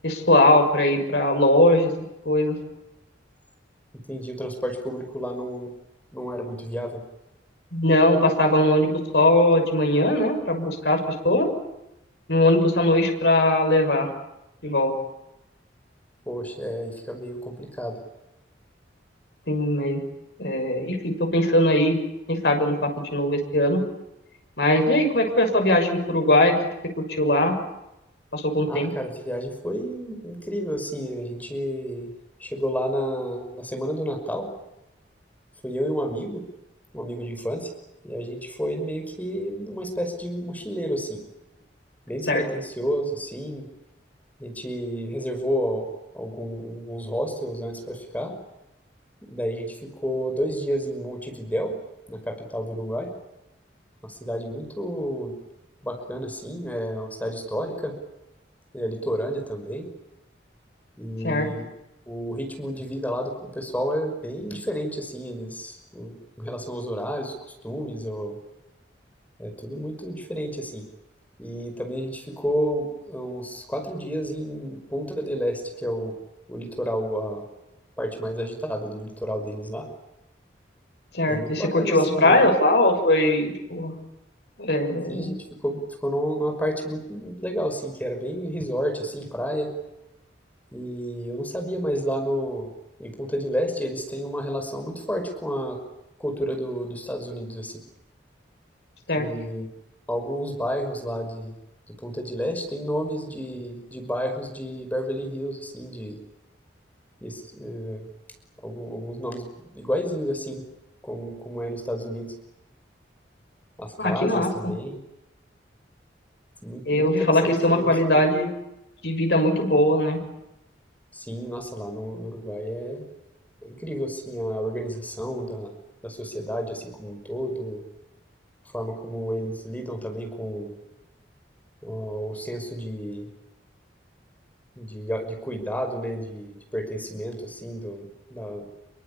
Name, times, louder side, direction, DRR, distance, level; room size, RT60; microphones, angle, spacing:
voice 1, 0.0-1.9 2.2-2.6 7.7-11.5 12.3-14.1 14.6-14.9 19.5-20.0 20.4-22.0 22.3-23.8 24.6-26.5 27.0-27.6 28.3-28.9 42.3-42.4 61.2-61.5 81.1-83.9 84.6-85.4 99.1-99.3 114.0-114.7 116.9-118.5 119.0-120.2, left 1 dB, 65° left, 4 dB, 6.6 m, -20 dB
voice 2, 4.1-5.7 6.1-7.0 16.3-18.0 28.7-32.1 32.4-34.5 35.6-36.4 36.9-37.7 38.0-41.2 42.1-43.6 44.4-45.9 46.1-48.3 49.3-51.7 52.1-53.1 54.2-55.3 55.8-58.0 58.7-59.9 61.0-61.7 62.1-67.3 67.6-68.3 69.4-70.8 71.4-76.1 76.5-77.4 78.0-79.9 81.3-82.4 85.1-89.7 90.7-92.7 93.0-95.8 96.2-97.7 99.2-99.7 100.1-101.5 102.0-106.2 107.2-108.1 108.6-109.5 109.7-110.6 111.0-112.3 113.8-115.0 116.6-118.2 121.1-123.0 123.6-125.7 126.0-127.8 128.7-130.8 131.8-133.2 134.8-138.7, equal, 10° left, 4 dB, 5.7 m, -30 dB
27.5 x 24.5 x 8.6 m, 0.91 s
head